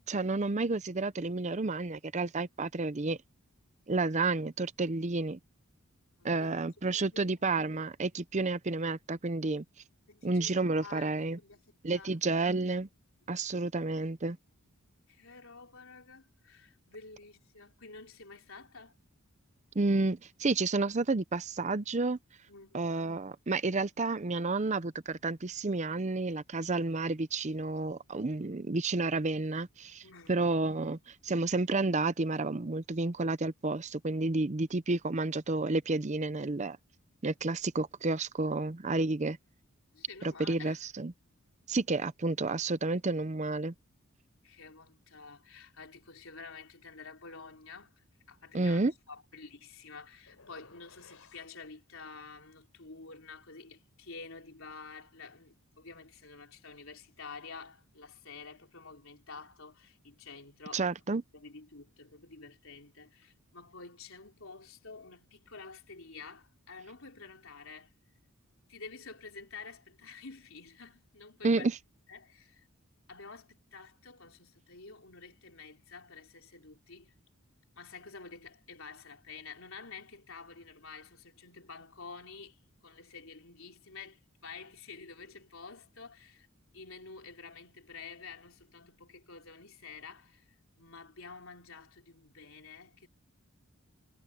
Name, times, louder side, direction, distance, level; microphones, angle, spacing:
voice 1, 0.1-3.2 3.9-5.4 6.2-9.6 10.2-11.4 11.8-12.9 13.3-14.4 19.7-22.2 22.7-30.0 30.3-36.8 37.2-39.4 40.2-41.1 41.7-43.7 48.5-48.9 60.7-61.2 71.4-71.7, right 3 dB, 35° right, 0.6 m, -30 dB
voice 2, 6.2-6.5 6.9-7.4 10.1-11.6 11.9-12.2 15.1-19.0 22.5-22.8 30.0-30.4 39.9-40.8 44.4-48.8 49.1-60.9 61.3-67.9 68.7-71.7 72.1-72.7 73.1-77.1 77.8-86.5 86.7-90.5 90.8-93.1, left 4 dB, 65° left, 3.9 m, -49 dB
sound 1, 50.3-51.5, left 4 dB, 85° left, 3.9 m, -58 dB
head